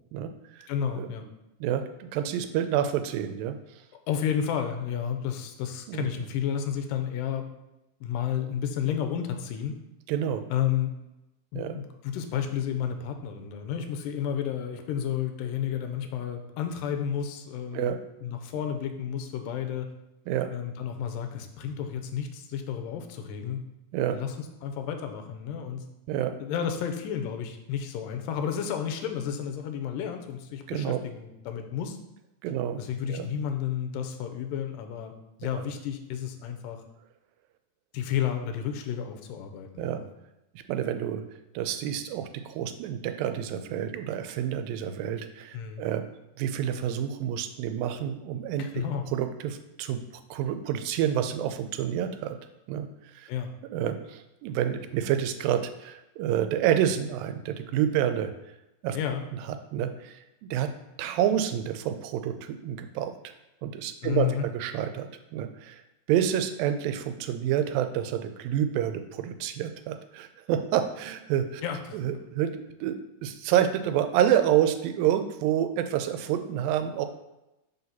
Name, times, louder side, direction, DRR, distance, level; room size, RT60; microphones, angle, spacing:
voice 1, 0.1-0.7 1.0-1.1 1.6-3.6 5.9-6.1 10.1-10.4 11.6-11.8 17.7-18.0 20.3-20.5 23.9-24.2 26.1-26.4 30.7-31.0 32.4-32.8 33.1-33.3 39.8-40.0 40.7-41.2 41.6-46.0 46.4-48.7 49.1-50.0 50.3-52.4 52.7-52.9 53.2-53.3 53.7-58.3 58.8-59.0 59.3-59.4 59.7-60.7 61.0-63.1 63.6-65.8 66.1-71.6 71.9-77.1, right 10 dB, 90° right, 8 dB, 2.3 m, -28 dB
voice 2, 0.7-1.3 4.1-7.4 8.0-9.8 10.5-10.9 11.5-19.9 20.5-23.6 24.1-25.8 26.4-32.0 32.8-35.1 35.4-36.8 37.9-40.1 45.5-45.8 48.6-49.0 53.3-53.5 58.9-59.2 64.0-64.5 71.6-72.0, left 8 dB, 80° left, 6 dB, 2.3 m, -31 dB
5.4 x 4.0 x 5.8 m, 0.93 s
omnidirectional pair, 4.0 m